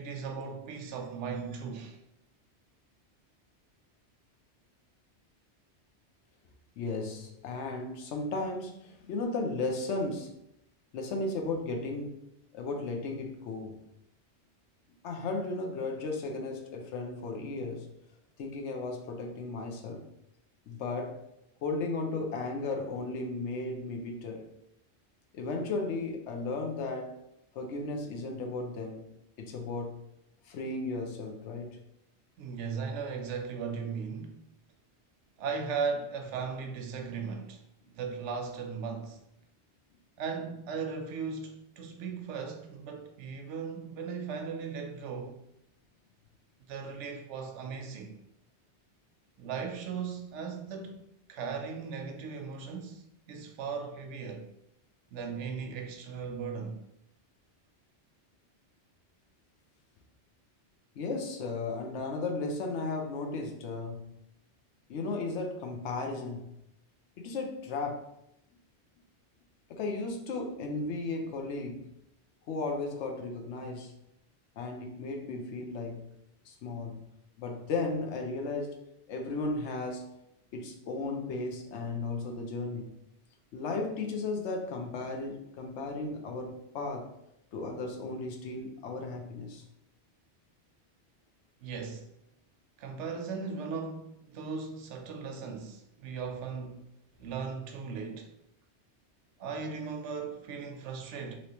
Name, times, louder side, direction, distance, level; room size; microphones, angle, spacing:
voice 1, 0.0-2.0 32.4-34.4 35.4-37.6 37.9-39.2 40.2-45.4 46.7-48.1 49.4-51.0 51.3-54.5 55.1-56.8 91.6-92.1 92.8-96.9 97.2-98.3 99.4-101.3, right 5 dB, 90° right, 0.9 m, -37 dB
voice 2, 6.8-10.3 10.9-12.2 12.5-13.8 15.0-17.9 18.4-20.0 20.7-21.2 21.6-24.4 25.3-27.1 27.5-29.0 29.4-30.0 30.5-31.8 61.0-64.1 64.9-66.5 67.2-68.0 69.7-71.9 72.5-73.9 74.6-76.1 76.4-77.0 77.4-78.8 79.1-80.0 80.5-82.9 83.5-87.1 87.5-89.6, left 3 dB, 80° left, 0.9 m, -35 dB
3.0 x 2.9 x 2.8 m
omnidirectional pair, 1.2 m